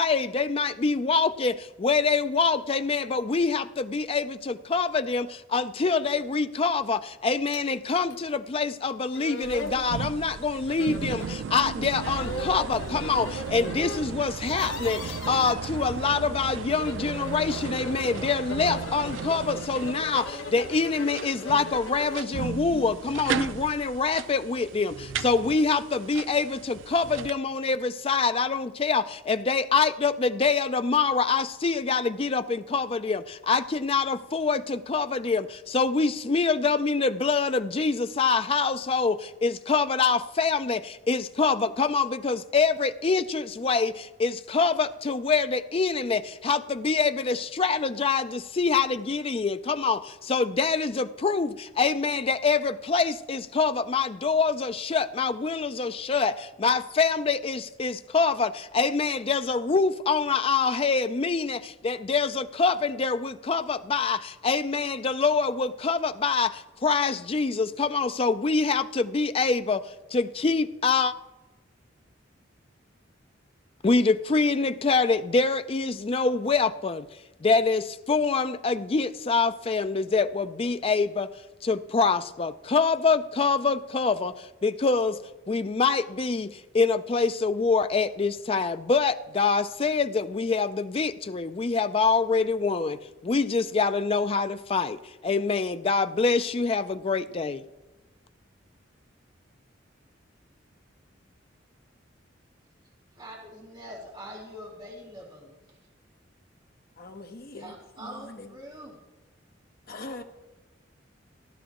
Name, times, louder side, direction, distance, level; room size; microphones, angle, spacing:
voice 1, 0.0-71.1 73.8-77.1 77.4-81.3 81.6-85.2 85.5-93.0 93.2-95.0 95.2-97.7, left 4 dB, 30° left, 0.4 m, -25 dB
sound 1, 7.5-7.7 8.1-8.2 8.9-9.0 9.1-9.8 10.7-11.4 11.9-14.0 14.3-15.6 16.6-22.3, left 2 dB, 85° left, 1.4 m, -37 dB
sound 2, 9.4-27.3, right 6 dB, 90° right, 0.4 m, -36 dB
voice 2, 103.1-105.8 107.5-109.0, equal, 25° right, 2.4 m, -43 dB
voice 3, 107.0-108.5 109.9-110.2, left 2 dB, 50° left, 1.0 m, -42 dB
15.5 x 11.0 x 3.0 m
head